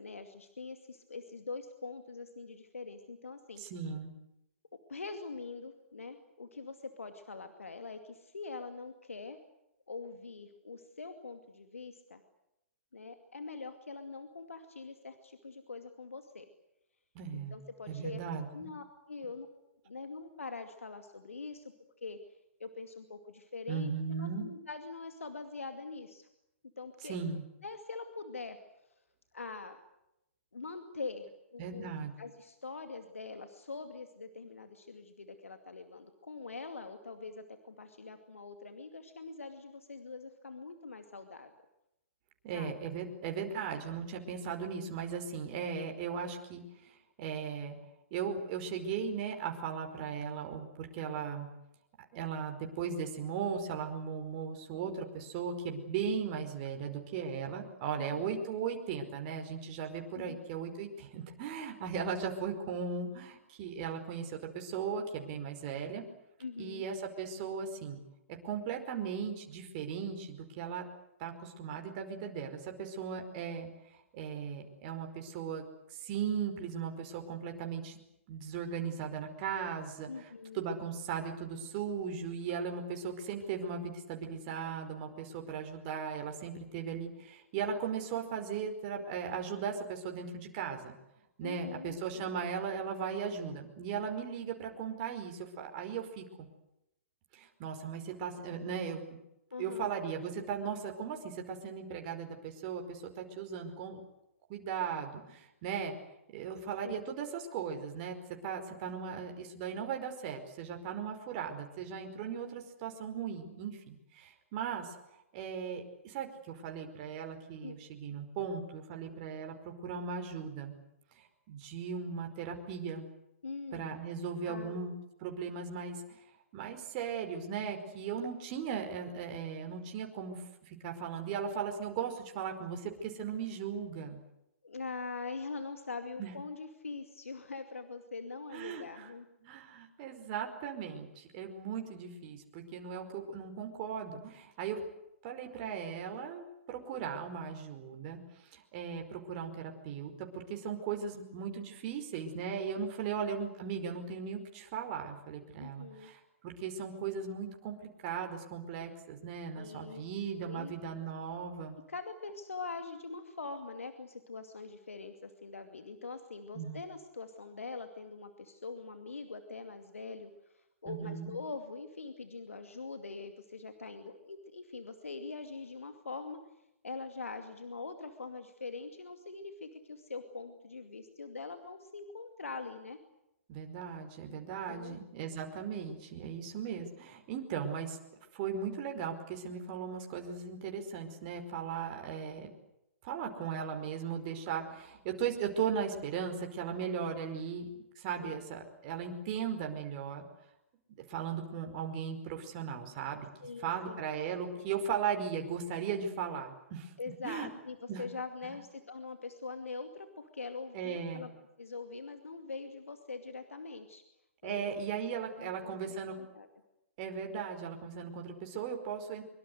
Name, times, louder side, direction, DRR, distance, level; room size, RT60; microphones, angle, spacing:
voice 1, 0.0-3.6 4.9-9.4 9.9-12.2 12.9-16.5 17.5-18.2 18.5-19.5 19.8-21.6 22.0-22.2 22.6-26.3 26.8-27.2 27.6-28.6 29.3-29.8 30.5-41.5 42.5-42.7 58.0-58.3 60.1-60.4 66.4-66.8 80.1-80.6 91.4-92.3 99.5-99.9 106.8-107.0 117.6-117.8 123.4-123.8 124.5-124.8 134.6-139.3 155.6-156.1 159.5-160.0 160.3-160.7 161.9-176.4 176.8-183.0 184.3-184.4 184.7-185.0 198.2-198.4 203.4-204.2 204.5-204.7 207.0-211.3 211.6-214.0 214.4-214.7 215.4-215.8 216.2-216.5, left 4 dB, 80° left, 7 dB, 2.5 m, -43 dB
voice 2, 3.6-4.1 17.1-17.6 17.9-18.7 23.7-24.5 27.0-27.4 31.6-32.1 42.4-47.8 48.1-51.5 52.1-66.0 66.6-68.0 68.3-70.8 71.2-73.7 74.1-75.6 75.9-78.0 78.3-80.3 80.5-90.9 91.4-96.5 97.3-99.0 99.6-104.0 104.5-105.9 106.3-108.2 108.4-114.9 115.3-120.7 121.5-123.1 123.7-124.9 125.2-126.2 126.5-134.2 136.2-136.3 138.5-139.1 139.4-144.8 145.2-148.2 148.5-157.8 158.0-161.8 166.5-166.8 170.8-171.3 183.5-188.0 188.3-192.5 193.0-197.7 198.0-200.2 201.0-203.3 203.6-206.9 207.2-207.5 207.9-208.0 208.4-208.5 210.7-211.2 214.4-216.1 217.0-219.2, right 6 dB, 40° right, 4 dB, 5.0 m, -37 dB
25.0 x 24.0 x 8.2 m, 0.84 s
figure-of-eight pair, 120°, 7 cm